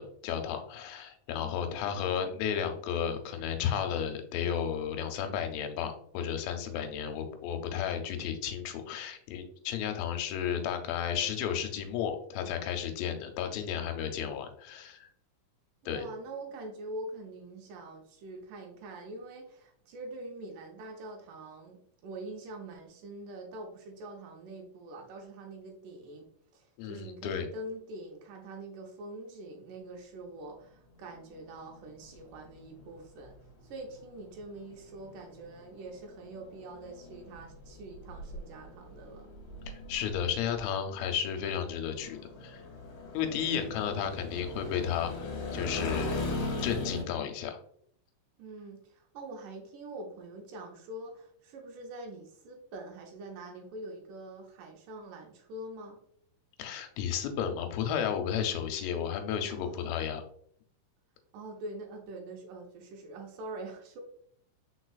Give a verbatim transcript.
教堂，然后它和那两个可能差了得有两三百年吧，或者三四百年，我我不太具体清楚。因为圣家堂是大概十九世纪末它才开始建的，到今年还没有建完。对。哇，那我感觉我肯定想要去看一看，因为其实对于米兰大教堂，我印象蛮深的，倒不是教堂内部啦，倒是它那个顶，就是你嗯，可以对。登顶看它那个风景，那个是我感觉到很喜欢的一部分。所以听你这么一说，感觉也是很有必要再去一趟去一趟圣家堂的了。是的，圣家堂还是非常值得去的，因为第一眼看到它肯定会被它就是震惊到一下。嗯，哦，我还听我朋友讲说，是不是在里斯本还是在哪里会有一个海上缆车吗？里斯本嘛，葡萄牙我不太熟悉，我还没有去过葡萄牙。哦，对，那呃，对，那是哦，就是是啊，sorry 啊，说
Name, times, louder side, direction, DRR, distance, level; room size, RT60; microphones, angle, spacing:
voice 1, 0.0-15.1 15.9-16.0 26.8-27.5 39.9-42.6 43.1-46.2 46.6-47.6 56.6-60.2, left 8 dB, 90° left, 6 dB, 2.4 m, -33 dB
voice 2, 1.4-2.3 15.8-26.3 26.5-33.4 33.6-39.3 48.4-56.0 59.5-59.9 61.3-64.0, right 2 dB, 75° right, 2 dB, 2.2 m, -44 dB
sound 1, 30.9-47.0, left 2 dB, 70° left, 1.8 m, -40 dB
4.5 x 4.4 x 2.4 m, 0.64 s
omnidirectional pair, 4.1 m